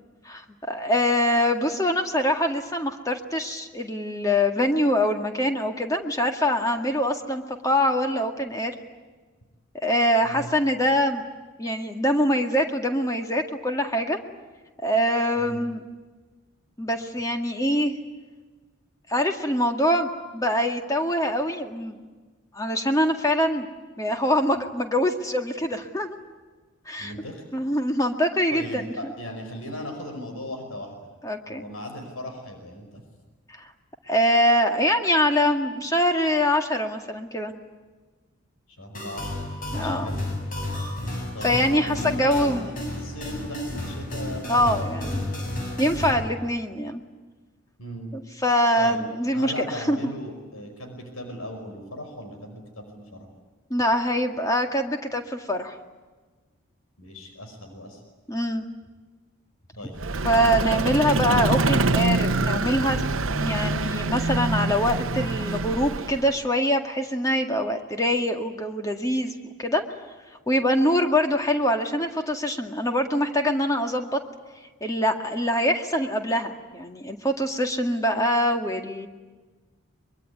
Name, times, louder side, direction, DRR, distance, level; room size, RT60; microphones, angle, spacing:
voice 1, 0.3-8.8 9.8-11.3 11.6-14.2 14.8-15.8 16.8-18.0 19.1-22.0 22.5-23.7 24.0-26.2 26.9-27.1 27.5-28.9 31.2-31.6 33.5-33.7 34.1-37.5 39.7-40.1 41.4-42.7 44.5-45.2 45.8-47.0 48.4-50.1 53.7-55.8 58.3-58.6 60.2-69.8 70.5-74.2 74.8-79.1, equal, 15° left, 4 dB, 2.0 m, -24 dB
voice 2, 27.0-27.4 28.5-30.9 31.5-33.0 38.7-40.2 41.3-42.5 43.0-45.4 47.8-48.1 48.8-49.0 49.3-53.3 57.0-58.0 59.7-60.1, equal, 90° left, 5 dB, 5.1 m, -38 dB
sound 1, 38.9-46.1, left 1 dB, 40° left, 6.5 m, -32 dB
Vehicle, 60.0-66.4, right 3 dB, 75° right, 1.0 m, -25 dB
23.5 x 23.0 x 9.7 m, 1.3 s
head